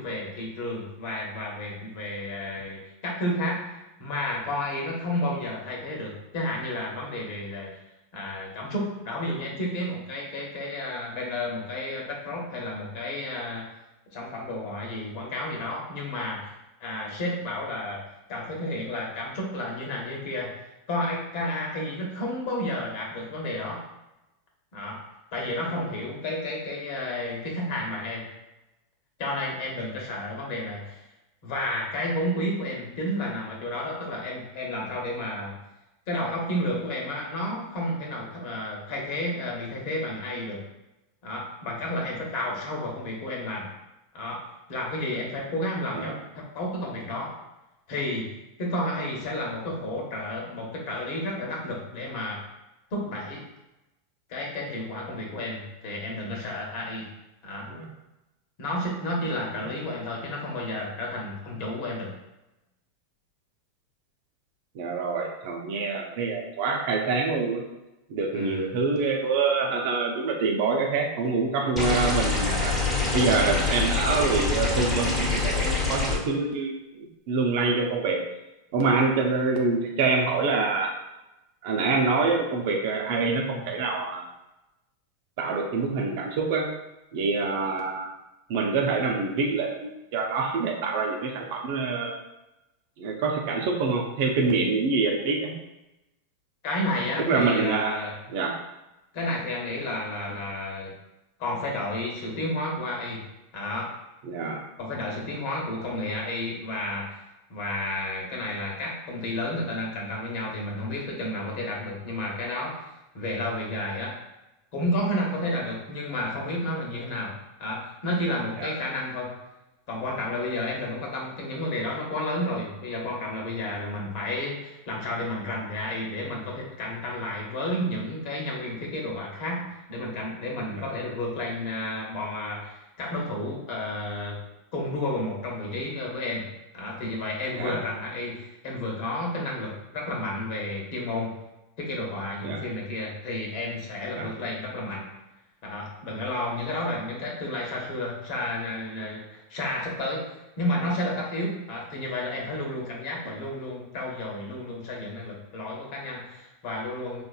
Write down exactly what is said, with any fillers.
về thị trường và và về về các thứ khác mà con a i nó không bao giờ thay thế được, chẳng hạn như là vấn đề về, về à, cảm xúc đó. Ví dụ như em thiết kế một cái cái cái uh, banner, một cái backdrop hay là một cái uh, sản phẩm đồ họa gì, quảng cáo gì đó, nhưng mà à, sếp bảo là cần phải thể hiện là cảm xúc là như này như kia, con a i nó không bao giờ đạt được vấn đề đó. Đó, tại vì nó không hiểu cái cái cái cái, cái khách hàng mà em, cho nên em đừng có sợ vấn đề này. Và cái vốn quý của em chính là nằm ở chỗ đó, đó tức là em em làm sao để mà cái đầu óc chiến lược của em á, nó không thể nào uh, thay thế uh, bị thay thế bằng a i được. Đó, bằng cách là em phải đào sâu vào công việc của em làm. Đó, làm cái gì em phải cố gắng làm thật tốt cái công việc đó, thì cái con a i sẽ là một cái hỗ trợ, một cái trợ lý rất là đắc lực để mà thúc đẩy cái cái hiệu quả công việc của em. Thì em đừng có sợ a i. Đó, nó sẽ nó chỉ là trợ lý của em thôi, chứ nó không bao giờ trở thành ông chủ của em được. Dạ rồi, thằng nghe thấy quá khai sáng luôn, được nhiều thứ của đúng là tiền bối cái khác không cung cấp luôn mình. Bây giờ em đã bị tư vấn có một thứ lung lay trong công việc. Ủa mà anh cho, cho em hỏi là à, nãy anh nói công việc a i nó không thể nào tạo được cái bức hình cảm xúc á, vậy à, mình có thể là mình viết lệnh cho nó để tạo ra những cái sản phẩm uh, có sự cảm xúc không không? Theo kinh nghiệm những gì anh biết ấy. Cái này á, tức là mình là dạ. Cái này thì em nghĩ là là, là còn phải đợi sự tiến hóa của a i. À, dạ. Còn phải đợi sự tiến hóa của công nghệ a i, và và cái này là các công ty lớn người ta đang cạnh tranh với nhau, thì mình không biết tới chừng nào có thể đạt được. Nhưng mà cái đó về lâu về dài á cũng có khả năng có thể đạt được, nhưng mà không biết nó là như thế nào. À, nó chỉ là một cái khả năng thôi. Còn quan trọng là bây giờ em đừng quan tâm những vấn đề đó, nó quá lớn rồi. Bây giờ quan trọng là bây giờ là mình phải làm sao để mình rành về a i để mình có thể cạnh tranh lại với những cái nhân viên thiết kế đồ họa khác, để mình cạnh để mình có thể vượt lên uh, bọn uh, các đối thủ uh, cùng đua vào một trong vị trí với em. À, thì như vậy em vừa rành a i, em vừa có cái năng lực rất là mạnh về chuyên môn thiết kế đồ họa, những phim này kia, thì em sẽ là vượt lên rất là mạnh. Đó, đừng có lo, những cái đó là những cái tương lai xa xưa, xa xa sắp tới, nhưng mà nó sẽ là tất yếu. Đó, thì như vậy là em phải luôn luôn cảnh giác và luôn luôn trau dồi, luôn luôn xây dựng năng lực lõi của cá nhân, và luôn luôn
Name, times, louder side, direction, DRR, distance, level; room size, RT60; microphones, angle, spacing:
voice 1, 0.0-7.8 8.1-13.7 14.1-16.5 16.8-18.0 18.3-20.5 20.9-23.8 24.7-25.0 25.3-28.3 29.2-31.0 31.4-35.6 36.1-40.6 41.2-43.7 44.1-44.4 44.7-47.3 47.9-48.3 48.6-52.4 52.9-53.4 54.3-57.1 57.4-57.7 58.6-62.1 68.3-68.7 96.6-98.2 99.1-101.0 101.4-103.2 103.5-103.9 104.8-107.2 107.5-112.8 113.1-114.1 114.7-119.3 119.9-134.4 134.7-136.5 136.7-141.4 141.8-145.1 145.6-157.2, left 1 dB, 60° left, -1 dB, 1.1 m, -31 dB
voice 2, 64.7-67.6 68.1-72.7 73.1-78.2 78.7-80.9 81.6-84.2 85.4-86.7 87.1-88.1 88.5-92.2 93.0-95.5 97.3-97.9 98.3-98.6 104.2-104.6 118.6-118.7 130.7-130.8 137.5-137.8 142.4-142.6 144.1-144.3, right 4 dB, 60° right, 1 dB, 0.7 m, -26 dB
sound 1, 71.8-76.2, left 3 dB, 15° left, 1.1 m, -25 dB
4.0 x 2.6 x 2.4 m, 0.95 s
hypercardioid pair, 100°, 0 cm